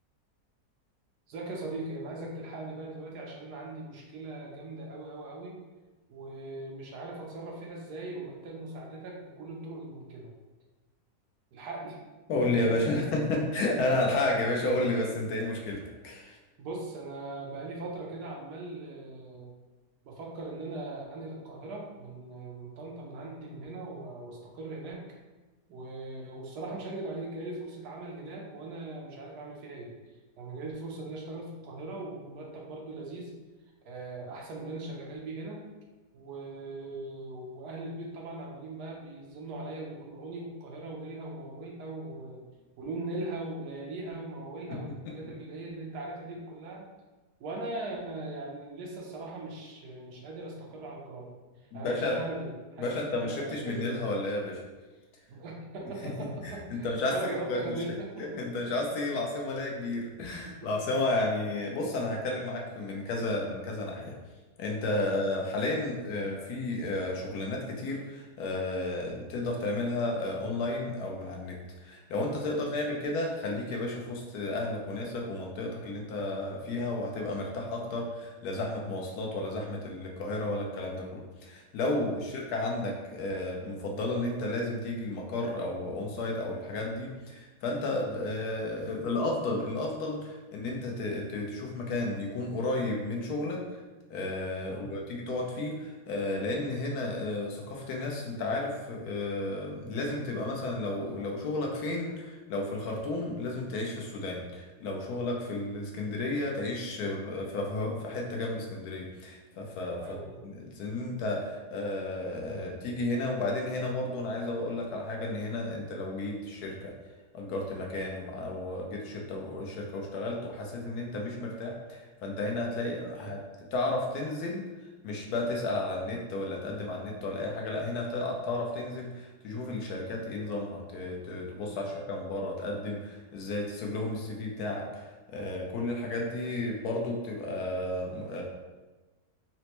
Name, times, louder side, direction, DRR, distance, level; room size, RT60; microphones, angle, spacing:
voice 1, 1.3-5.6 6.1-10.3 11.5-12.0 12.3-12.8 16.6-19.5 20.0-25.0 25.7-29.9 30.4-33.3 33.8-35.6 36.1-42.5 42.8-46.9 47.4-51.3 51.7-53.8 55.3-58.4 58.7-58.8 60.4-60.8 65.0-65.2 72.5-72.7 82.2-82.3 94.7-94.9 110.0-110.4 123.1-123.3 131.8-132.0, right 2 dB, 85° right, -2 dB, 1.3 m, -40 dB
voice 2, 12.3-16.4 44.7-45.1 51.7-52.2 52.8-54.6 56.0-57.8 58.2-64.2 64.6-93.6 94.1-110.2 110.4-116.9 117.3-123.4 123.7-124.7 125.0-138.4, left 2 dB, 75° left, 0 dB, 1.1 m, -32 dB
4.2 x 2.1 x 2.8 m, 1.2 s
omnidirectional pair, 1.7 m